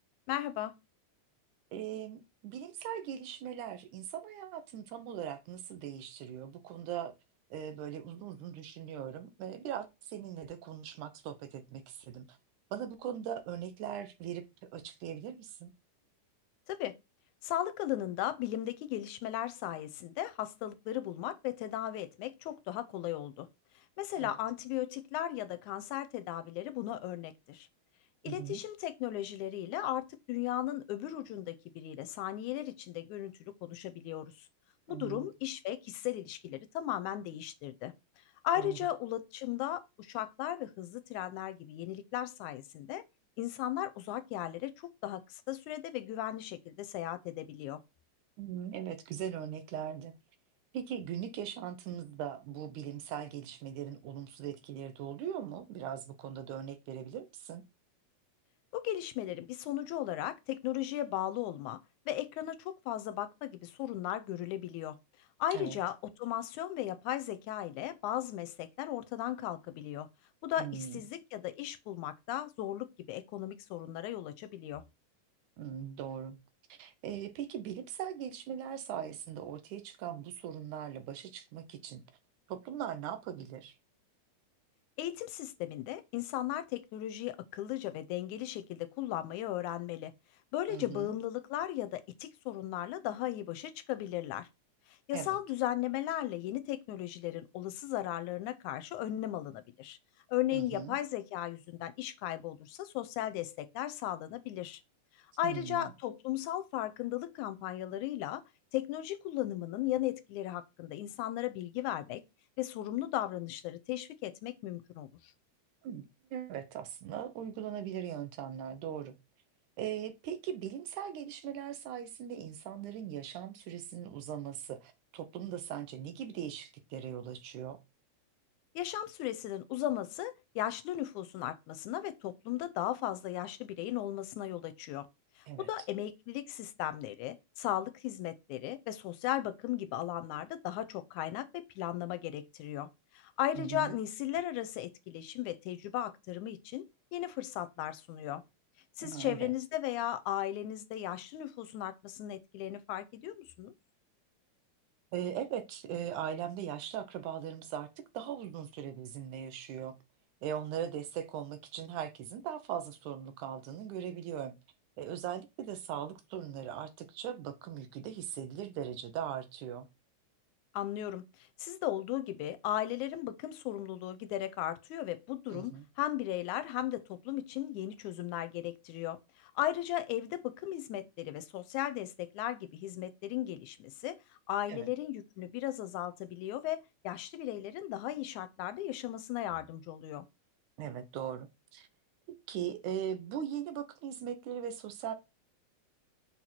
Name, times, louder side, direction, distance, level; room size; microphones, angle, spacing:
voice 1, 0.3-0.7 16.7-16.9 17.4-23.5 24.0-27.7 28.2-34.5 34.9-37.9 38.4-43.0 43.4-47.8 58.7-61.8 62.1-65.0 65.4-70.1 70.4-74.8 85.0-90.1 90.5-94.5 95.1-100.0 100.3-104.8 105.4-108.4 108.7-112.2 112.6-115.3 128.8-135.1 135.6-142.9 143.1-146.9 147.1-148.4 149.0-153.7 170.7-171.2 171.6-184.2 184.5-190.3, left 13 dB, 80° left, 2.0 m, -36 dB
voice 2, 1.7-7.1 7.5-12.3 12.7-14.5 14.7-15.7 24.2-24.3 28.2-28.6 34.9-35.3 38.6-38.8 48.4-50.1 50.7-57.6 65.5-65.8 70.6-71.0 75.6-76.4 76.7-82.0 82.5-83.8 90.7-91.1 95.1-95.4 100.5-101.0 105.4-105.9 115.8-119.2 119.8-127.8 135.5-135.7 143.6-143.9 149.0-149.5 155.1-157.9 158.1-160.0 160.4-164.5 165.0-169.9 175.5-175.9 184.7-184.9 190.8-191.9 192.5-195.1, right 10 dB, 75° right, 2.3 m, -40 dB
6.3 x 4.3 x 4.3 m
omnidirectional pair, 3.6 m